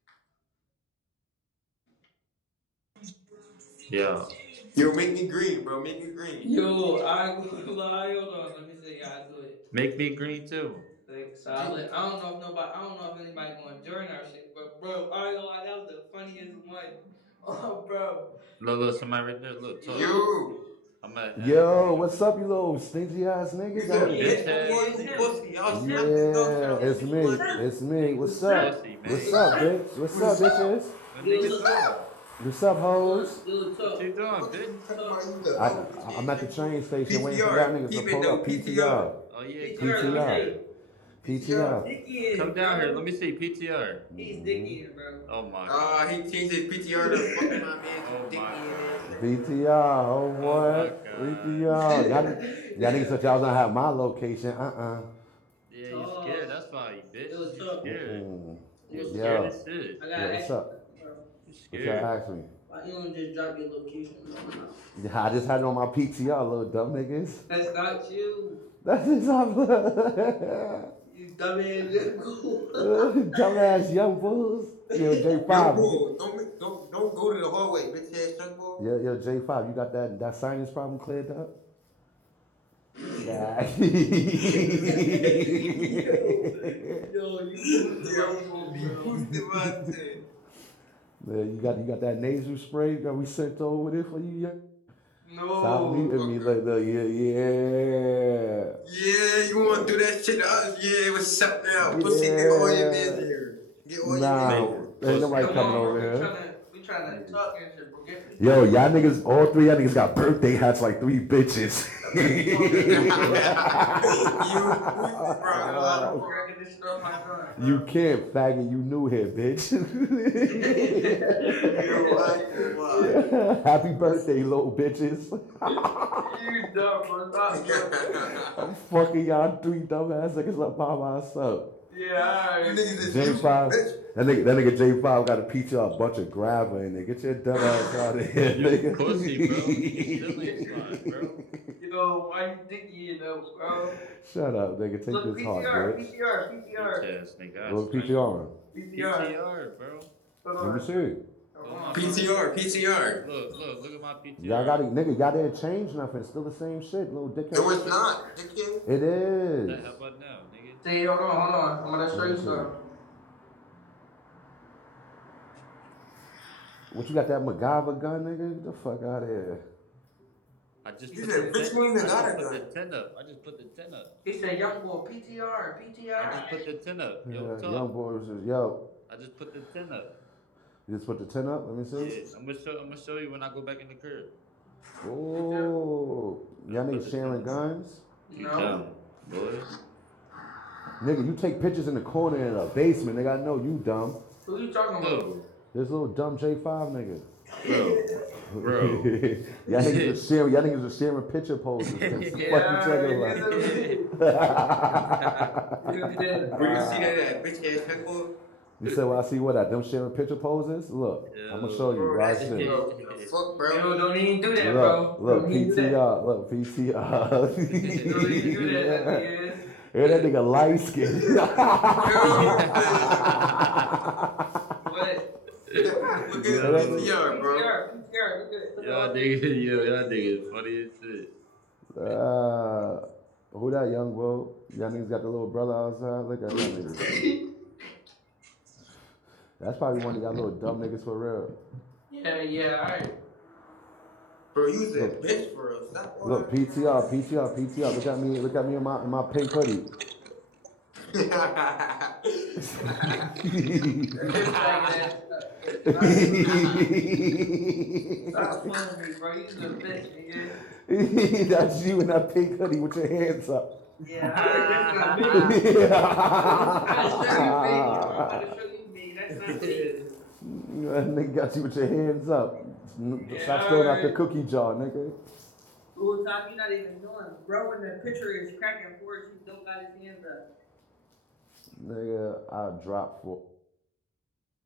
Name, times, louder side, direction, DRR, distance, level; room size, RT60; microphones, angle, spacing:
voice 1, 3.0-4.8 9.3-9.4 9.7-10.8 13.4-13.9 16.4-16.6 16.9-17.1 18.6-20.0 21.0-21.6 23.9-25.4 28.0-29.3 31.1-31.9 34.0-34.7 39.3-40.5 42.4-44.0 45.3-46.1 48.0-49.2 50.4-51.7 55.7-58.2 58.9-60.0 61.5-62.1 104.4-105.9 107.1-107.4 108.2-108.5 112.9-114.1 138.1-138.2 138.5-141.4 146.8-148.1 148.9-150.1 151.6-152.1 153.2-154.8 159.7-160.8 170.8-171.7 172.0-172.3 172.5-174.0 176.2-177.8 179.1-180.0 182.0-184.2 186.7-187.4 188.4-188.9 189.2-189.6 195.0-195.4 197.6-198.2 198.5-199.1 199.8-200.2 201.8-202.6 202.9-204.0 204.4-204.5 204.9-205.5 205.9-207.0 208.8-209.0 211.3-212.1 212.4-212.8 213.1-213.3 217.8-219.0 220.0-220.3 222.2-223.9 225.7-227.3 228.8-231.3 232.1-232.2 238.4-238.5 239.9-240.9 241.7-241.8 242.8-243.1 245.9-246.0 246.5-248.5 248.9-249.0 249.4-250.3 252.7-253.9 254.2-255.1 255.6-255.9 257.0-257.5 259.6-260.1 264.0-265.6 266.4-266.6 267.1-268.1 269.3-270.1 273.2-273.3, right 3 dB, 50° right, 11 dB, 0.6 m, -32 dB
voice 2, 4.7-6.5 11.6-11.7 19.9-20.5 23.7-27.6 29.1-29.6 30.1-30.7 31.4-31.9 34.7-35.8 36.1-36.7 37.1-39.0 41.2-41.8 45.7-47.2 47.5-49.5 64.2-65.0 75.5-78.8 83.1-83.5 84.3-85.0 87.6-90.2 96.2-96.6 98.9-103.5 103.8-104.5 112.9-116.5 116.9-117.2 121.6-123.6 127.5-128.7 132.6-133.8 148.0-148.1 151.9-153.2 157.5-158.8 166.3-166.9 171.1-172.6 176.4-176.6 181.9-182.2 184.8-185.4 189.3-189.8 190.3-191.1 206.6-208.3 212.0-212.9 213.3-213.8 221.0-223.2 225.8-227.7 236.5-237.0 244.5-247.1 247.8-248.0 250.9-253.3 254.9-255.0 256.0-256.8 258.7-259.2 266.6-266.7 267.3-267.4, left 3 dB, 75° left, 5 dB, 1.4 m, -28 dB
voice 3, 6.4-9.5 11.1-16.9 17.4-18.2 19.8-20.2 23.9-25.2 25.7-26.1 27.1-27.6 28.2-28.7 29.2-29.7 31.2-31.8 33.0-34.3 35.0-35.1 39.6-40.5 41.5-43.0 44.2-45.2 46.9-47.6 51.9-53.1 55.9-56.4 57.3-57.8 58.9-59.4 60.0-60.5 61.0-61.2 62.7-64.5 67.5-68.5 71.1-73.0 73.3-74.4 74.9-75.4 82.9-83.2 84.5-84.6 84.9-86.8 87.0-89.1 95.3-96.0 105.0-108.6 112.0-112.9 115.6-117.8 120.3-123.2 125.7-125.8 126.3-127.9 128.3-128.4 131.9-132.8 137.5-138.1 140.4-140.9 141.8-143.9 145.1-147.0 148.7-149.3 150.4-150.8 151.5-152.8 160.8-162.8 171.1-171.5 174.3-176.5 185.3-185.7 188.3-188.8 194.5-195.2 197.5-198.5 199.7-199.8 202.3-204.5 205.8-206.8 207.1-207.3 213.6-216.0 218.1-219.5 224.8-225.2 226.4-226.7 227.3-229.3 229.7-229.8 237.0-237.4 237.8-237.9 242.1-243.1 252.9-253.2 254.1-256.4 258.3-260.5 264.0-265.4 266.9-269.8 273.3-274.1 276.0-279.2 279.5-280.4, left 2 dB, 55° left, -2 dB, 2.7 m, -30 dB
voice 4, 21.4-24.2 25.7-28.7 29.1-31.3 32.4-33.5 35.1-35.3 35.6-39.1 39.8-40.4 41.2-41.8 44.3-44.7 47.9-52.3 52.8-55.1 57.8-58.6 58.9-59.5 60.2-60.6 61.8-62.4 64.9-67.4 68.8-70.9 71.8-71.9 72.8-74.7 75.0-75.8 78.8-81.5 83.2-87.1 88.7-89.9 90.5-90.7 91.3-94.5 95.6-98.8 99.6-100.0 101.9-103.2 104.0-106.3 108.1-116.2 117.0-117.1 117.4-121.8 122.5-126.4 128.0-131.6 133.0-133.7 134.2-140.8 143.7-145.9 147.7-148.5 150.6-151.1 154.4-157.8 158.9-159.8 162.1-162.6 164.8-166.4 166.9-169.6 177.3-178.7 180.9-182.1 185.0-186.4 186.6-188.0 191.0-194.2 195.7-197.2 198.5-202.2 202.5-203.4 204.2-205.2 206.5-207.1 207.7-208.0 208.8-211.2 211.5-212.7 214.6-224.6 226.6-227.1 232.0-233.0 233.5-234.4 234.7-237.0 238.9-239.1 239.6-241.5 243.6-244.1 245.0-245.1 246.2-249.8 252.6-253.1 253.5-254.3 256.0-258.5 260.4-263.6 264.5-264.6 265.3-268.4 270.4-275.5 281.8-283.4, left 1 dB, 10° left, 5 dB, 0.4 m, -26 dB
7.5 x 6.8 x 2.9 m, 0.70 s
head